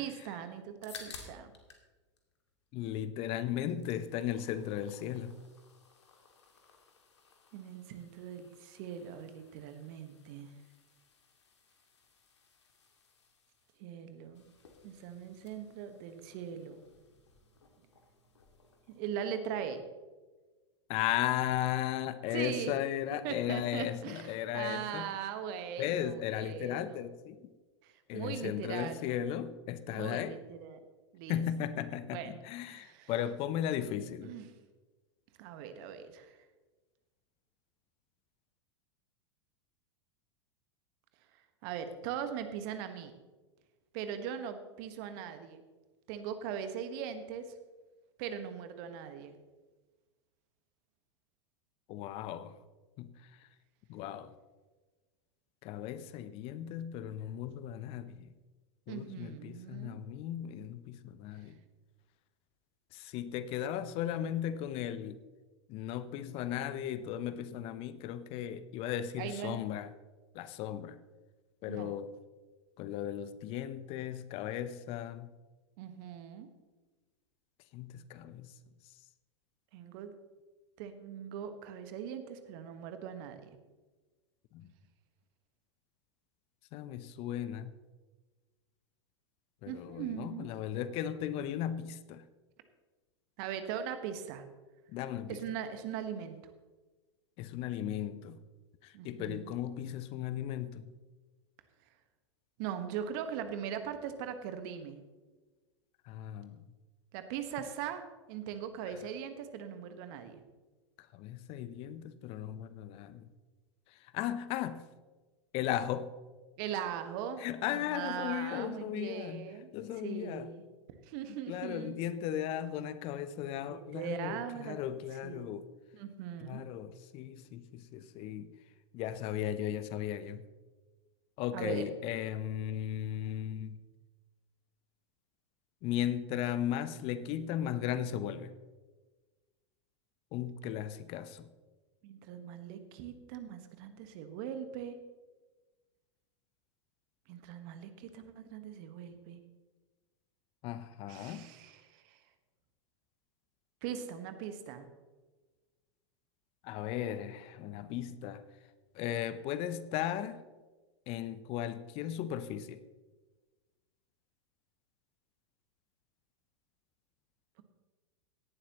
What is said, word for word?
Trapista, ni tu trapista. Literalmente está en el centro del cielo. En el centro del cielo, literalmente. Cielo. Está en el centro del cielo. La letra E. Ah, sí. Esa era, era esa, era ah, esa. Bueno. ¿Ves? Era literal, sí. En Muy el centro literal. del cielo está Muy la E. Listo. Bueno. Pero pónmela difícil. A ver, a ver. A ver, todos me pisan a mí, pero yo no piso a nadie. Tengo cabeza y dientes, pero no muerdo a nadie. Wow. Wow. Cabeza y dientes, pero no muerdo a nadie. Todos uh-huh. me pisan a mí, pero no piso a nadie. Si te quedabas solamente con el no piso a nadie y todos me pisan a mí, creo que iba a decir Ay, sombra, no. la sombra. Pero no. con lo de los dientes, cabeza. Uh-huh. Dientes, cabezas. Tengo, tengo cabeza y dientes, pero no muerdo a nadie. Esa me suena. Pero uh-huh. no, la verdad es que no tengo ni una pista. A ver, te doy una pista. Dame una pista. Es, una, es un alimento. Es un alimento. Uh-huh. ¿Y pero cómo pisas un alimento? No, yo creo que la primera parte es para que rime. Ah. La pista está en tengo cabeza y dientes, pero no muerdo a nadie. Cabeza y dientes, pero no muerdo a nadie. Ah, ah, el ajo. El ajo. Ah, no sabía, no sabía. No sabía. Sí. Claro, el diente de ajo, una cabeza de ajo. Claro, de ajo, claro, claro. Sí. Uh-huh. Claro, sí, sí, sí, sí, sí. Ya sabía yo, ya sabía yo. Ok, eh, mientras más le quitan, más grande se vuelve. Un clasicazo. Mientras más le quita, más grande se vuelve. Mientras más le quita, más grande se vuelve. Ajá. Pista, una pista. A ver, una pista. Eh, puede estar en cualquier superficie.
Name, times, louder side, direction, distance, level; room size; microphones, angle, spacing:
voice 1, 0.0-1.5 7.5-10.5 13.8-14.5 14.8-16.8 18.9-19.8 22.3-22.7 23.2-27.0 27.8-29.1 29.9-30.8 31.1-31.4 32.1-32.3 32.6-33.1 34.2-34.4 35.4-36.4 41.6-43.1 43.9-45.6 46.1-47.5 48.2-49.4 58.9-60.0 69.2-69.6 71.7-71.9 75.8-76.5 79.7-80.1 80.8-83.5 89.7-90.5 93.4-94.4 95.3-96.4 98.9-99.5 102.6-105.0 107.1-110.4 116.6-117.4 117.7-119.7 120.0-120.6 121.0-121.9 123.6-124.8 125.2-125.5 125.9-126.6 131.5-131.9 142.0-145.0 147.3-149.4 151.1-152.2 153.8-154.9, right 8 dB, 50° right, 1.4 m, -40 dB
sound 1, 0.6-1.9 2.2-3.2 3.5-19.0, left 5 dB, 70° left, 2.2 m, -57 dB
voice 2, 2.7-5.4 20.9-25.1 25.8-27.4 28.1-30.4 31.3-34.3 51.9-52.6 53.0-53.5 53.9-54.3 55.6-58.3 58.9-61.5 62.9-65.2 65.7-69.9 70.3-71.0 71.6-72.1 72.8-75.3 77.7-78.5 84.5-84.7 86.7-87.7 89.6-92.2 94.9-95.4 97.4-98.4 98.8-100.8 106.1-106.6 111.0-113.3 113.9-114.8 115.5-116.1 117.4-119.4 119.7-120.5 121.5-125.7 126.4-128.5 128.9-130.4 131.4-133.8 135.8-138.5 140.3-141.5 150.6-151.5 156.6-158.4 158.9-160.4 161.1-162.8, left 11 dB, 40° left, 0.7 m, -36 dB
17.0 x 11.5 x 3.0 m
figure-of-eight pair, 90°, 15 cm